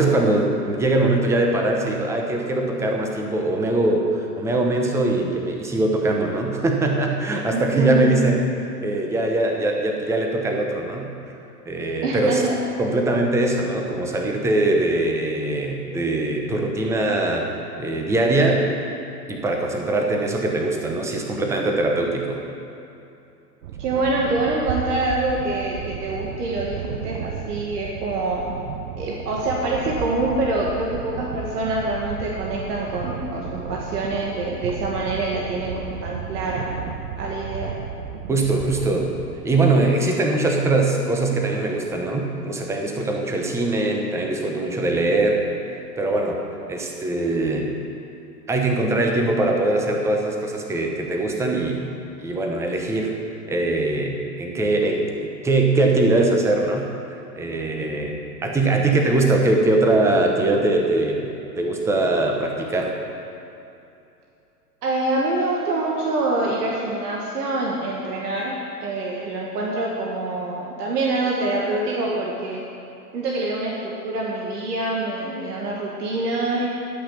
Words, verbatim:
Cuando llega el momento ya de pararse y digo, ay, quiero, quiero tocar más tiempo, o me hago, o me hago menso y, y sigo tocando, ¿no? Hasta que ya me dicen, eh, ya, ya, ya, ya, ya le toca al otro, ¿no? Eh, pero es completamente eso, ¿no? Como salirte de, de tu rutina eh, diaria y para concentrarte en eso que te gusta, ¿no? Sí, es completamente terapéutico. Qué bueno, qué bueno encontrar algo que, que te guste y lo disfrutes así, es como, eh, o sea, parece común, pero creo que pocas personas realmente conectan con, con sus pasiones de, de esa manera y la tienen como tan clara a la idea. Justo, justo. Y bueno, existen muchas otras cosas que también me gustan, ¿no? O sea, también disfruto mucho el cine, también disfruto mucho de leer, pero bueno, este, hay que encontrar el tiempo para poder hacer todas esas cosas que, que te gustan y, y bueno, elegir eh, en qué, qué, qué actividades hacer, ¿no? Eh, ¿a ti, ¿A ti qué te gusta o qué, qué otra actividad te, te, te gusta practicar? Eh, a mí me gusta mucho ir al gimnasio, en- entrenar, eh, lo encuentro como también algo terapéutico porque siento que le da una estructura a mi día, me, me da una rutina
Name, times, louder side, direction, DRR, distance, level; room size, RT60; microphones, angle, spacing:
voice 1, 0.0-8.4 8.8-11.1 11.7-12.4 12.8-17.5 17.8-18.7 19.3-22.4 38.3-39.1 39.4-45.4 46.0-46.4 46.7-47.7 48.5-51.8 52.2-53.1 53.5-61.3 61.6-62.9, right 2 dB, 5° right, 1 dB, 0.8 m, -22 dB
voice 2, 7.5-8.3 12.0-12.6 23.8-28.4 29.0-36.6 37.2-37.7 64.8-72.6 73.1-76.7, right 2 dB, 70° right, -3 dB, 1.8 m, -25 dB
underwater ambience, 23.6-39.4, right 8 dB, 55° right, 0.8 m, -33 dB
12.0 x 5.9 x 7.1 m, 2.7 s
hypercardioid pair, 130°, 48 cm